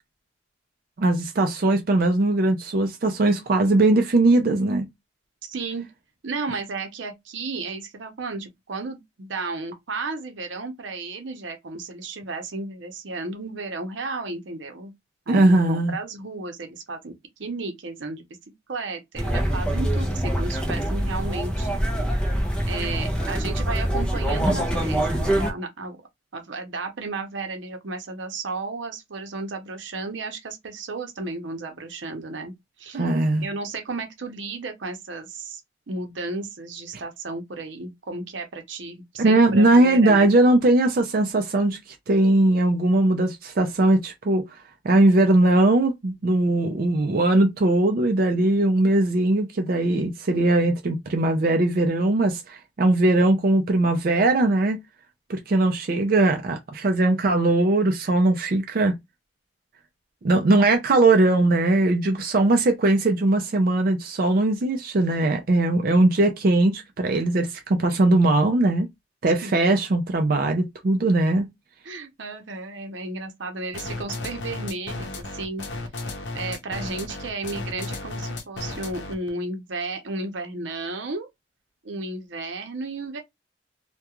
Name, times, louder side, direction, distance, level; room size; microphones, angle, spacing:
voice 1, 1.0-4.9 15.3-15.9 32.9-33.5 39.2-41.8 42.1-44.4 44.8-54.8 55.3-59.0 60.2-68.9 69.2-71.5, right 2 dB, 50° right, 0.4 m, -20 dB
voice 2, 5.4-5.8 6.2-14.9 15.3-17.1 17.4-18.2 18.7-21.8 22.7-26.0 26.3-33.0 33.4-35.6 35.9-40.3 69.4-69.5 71.8-75.6 76.3-81.3 81.8-83.2, right 3 dB, 80° right, 0.7 m, -33 dB
sound 1, 19.1-25.5, right 1 dB, 5° left, 0.5 m, -24 dB
sound 2, 73.7-79.3, left 2 dB, 75° left, 0.6 m, -34 dB
2.3 x 2.2 x 2.8 m
head